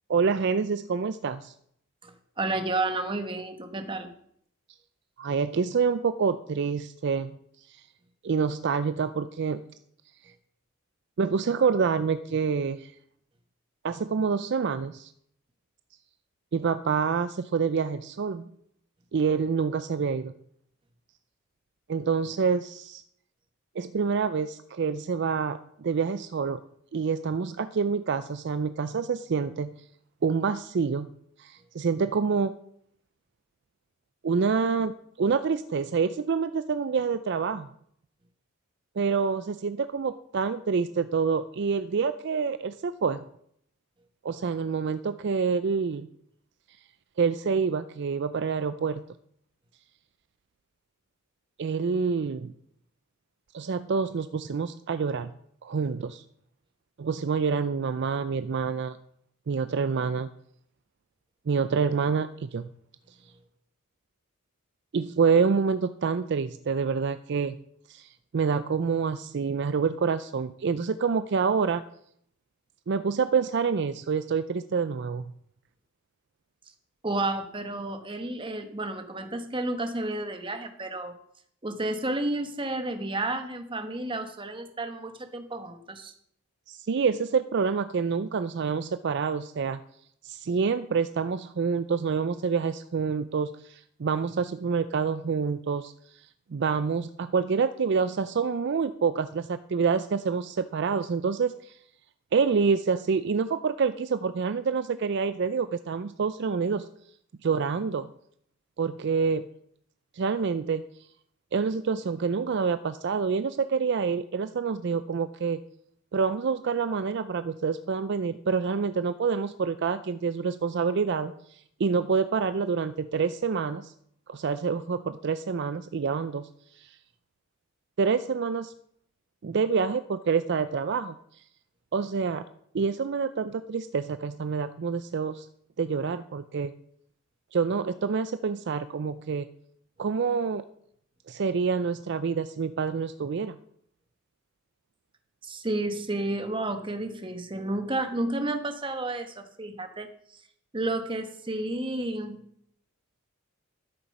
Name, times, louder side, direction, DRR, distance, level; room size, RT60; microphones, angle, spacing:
voice 1, 0.1-1.5 5.2-7.4 7.7-7.9 8.2-9.6 10.2-10.3 11.2-12.9 13.8-15.1 16.5-18.4 19.1-20.3 21.9-23.0 23.8-26.6 26.9-29.7 30.2-31.1 31.4-32.5 34.2-37.7 39.0-43.2 44.2-46.1 47.2-49.0 51.6-52.5 53.5-55.3 55.6-56.2 57.0-59.0 59.5-60.3 61.5-62.7 64.9-67.6 67.9-71.8 72.9-75.2 86.7-89.8 90.2-101.8 102.3-106.9 107.4-108.1 108.8-109.5 110.1-110.8 111.5-115.6 116.1-123.9 124.3-126.5 126.8-127.0 128.0-128.7 129.4-131.1 131.9-132.4 132.7-135.5 135.8-136.7 137.5-139.5 140.0-140.7 141.3-143.6, right 5 dB, 55° right, 13 dB, 0.4 m, -27 dB
voice 2, 2.0-4.1 77.0-81.2 81.6-86.1 145.4-150.4 150.7-152.4, right 2 dB, 25° right, 7 dB, 1.1 m, -31 dB
12.5 x 7.2 x 5.3 m, 0.68 s
head